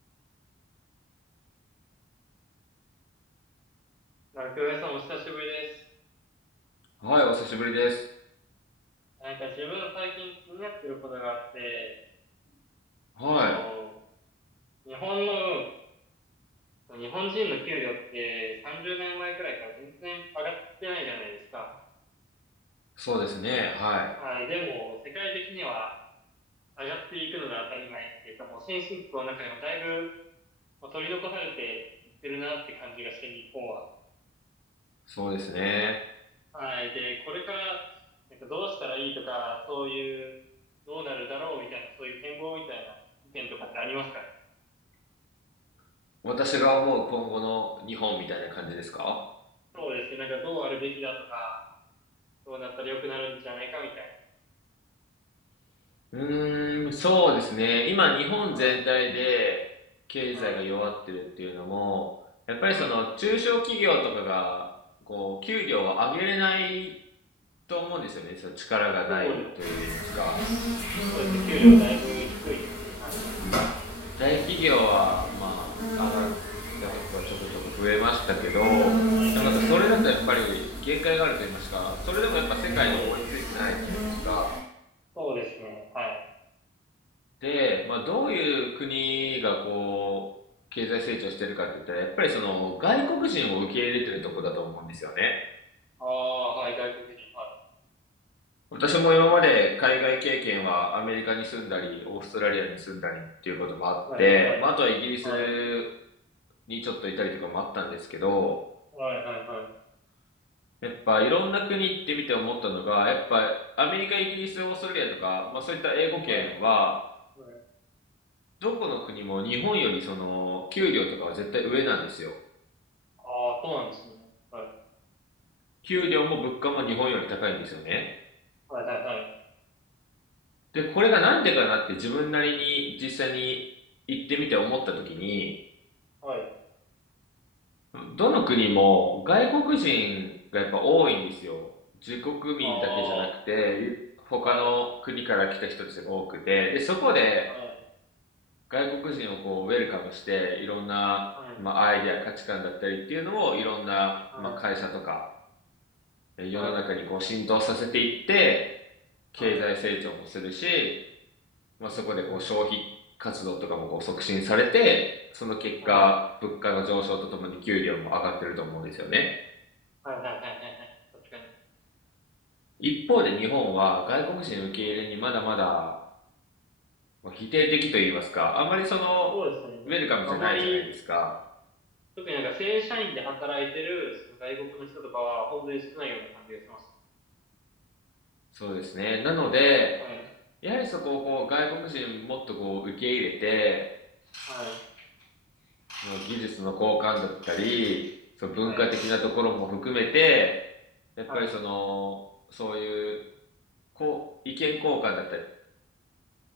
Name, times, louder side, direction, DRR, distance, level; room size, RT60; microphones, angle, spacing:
voice 1, 4.3-5.7 9.2-11.9 13.4-13.9 14.9-15.6 16.9-20.5 20.8-21.7 24.2-25.9 26.8-30.1 30.8-31.8 32.2-33.8 36.5-37.8 38.4-40.3 40.9-43.0 43.3-44.3 49.7-51.6 52.5-54.1 58.5-58.8 60.3-60.6 62.7-63.0 69.1-69.8 71.1-73.2 76.7-77.1 79.1-79.8 82.8-83.3 85.1-86.2 93.0-93.2 96.0-97.5 104.1-104.6 105.2-105.6 108.9-109.7 116.3-116.5 117.4-117.6 123.2-124.3 124.5-124.7 128.7-129.3 136.2-136.5 142.6-143.4 144.4-144.7 147.5-147.8 151.3-151.6 154.3-154.6 156.5-156.8 159.4-159.6 161.9-162.5 165.8-166.1 170.0-170.9 171.3-171.5 174.8-175.0 179.3-180.8 182.2-186.8 190.0-190.2 194.5-194.8 198.6-198.9 201.3-201.5, equal, 5° right, -4 dB, 0.5 m, -34 dB
voice 2, 7.0-8.0 13.2-13.6 23.0-24.1 35.1-36.0 46.2-49.2 56.1-59.6 60.1-62.1 62.5-64.7 65.1-66.9 67.7-70.4 74.2-76.3 76.8-79.0 79.3-84.0 84.2-84.5 87.4-90.3 90.7-95.4 98.7-105.8 106.7-108.6 110.8-117.0 118.6-122.3 125.8-128.1 130.7-133.7 134.1-135.5 137.9-141.7 142.0-143.9 144.3-147.5 148.7-151.3 151.6-155.2 156.4-158.7 159.3-161.0 161.8-162.9 163.2-169.3 172.8-176.0 177.2-179.3 179.9-180.8 181.1-181.3 188.6-190.0 190.6-193.9 196.0-198.1 198.4-200.6 201.2-202.2 202.5-203.2 204.0-204.2 204.5-205.4, left 3 dB, 65° left, 3 dB, 0.4 m, -26 dB
sound 1, 69.6-84.6, right 1 dB, 50° left, 1.0 m, -28 dB
Ratchet pawl / Tools, 194.3-195.2 195.9-196.3 197.2-198.1 198.8-199.2 199.4-199.6 200.1-200.2, equal, 25° left, 1.5 m, -40 dB
2.6 x 2.2 x 3.2 m, 0.73 s
head